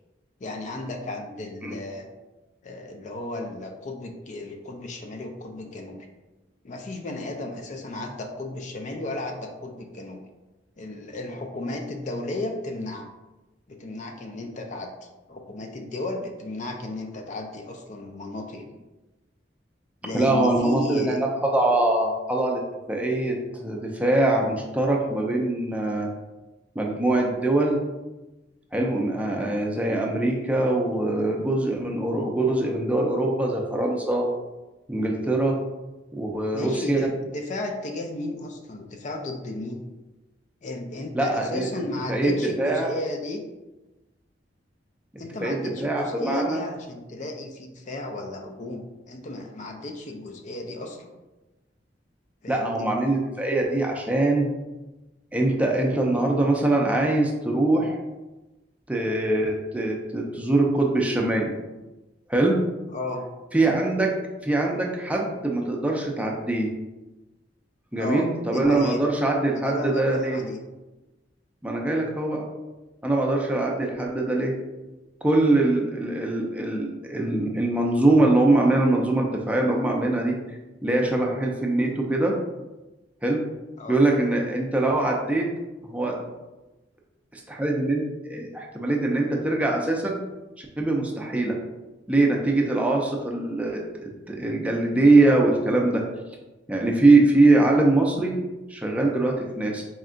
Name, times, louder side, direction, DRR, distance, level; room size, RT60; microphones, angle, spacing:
voice 1, 0.4-2.1 2.6-6.1 6.6-10.2 10.8-13.1 13.7-14.9 15.3-18.8 20.0-21.2 36.5-39.8 40.6-43.4 45.2-51.1 52.4-52.9 62.9-63.2 68.0-69.0 69.5-70.6 83.8-84.0, left 2 dB, 45° left, 3 dB, 0.4 m, -34 dB
voice 2, 20.1-22.6 22.9-26.1 26.8-27.8 28.7-34.3 34.9-35.5 36.1-37.1 41.1-41.8 42.1-42.9 45.1-46.6 52.5-54.5 55.3-58.0 58.9-61.5 62.3-62.6 63.5-64.1 64.4-66.7 67.9-70.4 71.6-72.4 73.0-74.5 75.2-80.3 80.8-82.3 83.2-83.4 83.9-85.5 85.8-86.2 87.3-90.2 90.6-91.6 92.1-96.0 96.7-98.4 98.7-99.8, right 2 dB, 10° right, -1 dB, 0.5 m, -23 dB
4.3 x 2.3 x 3.7 m, 1.1 s
head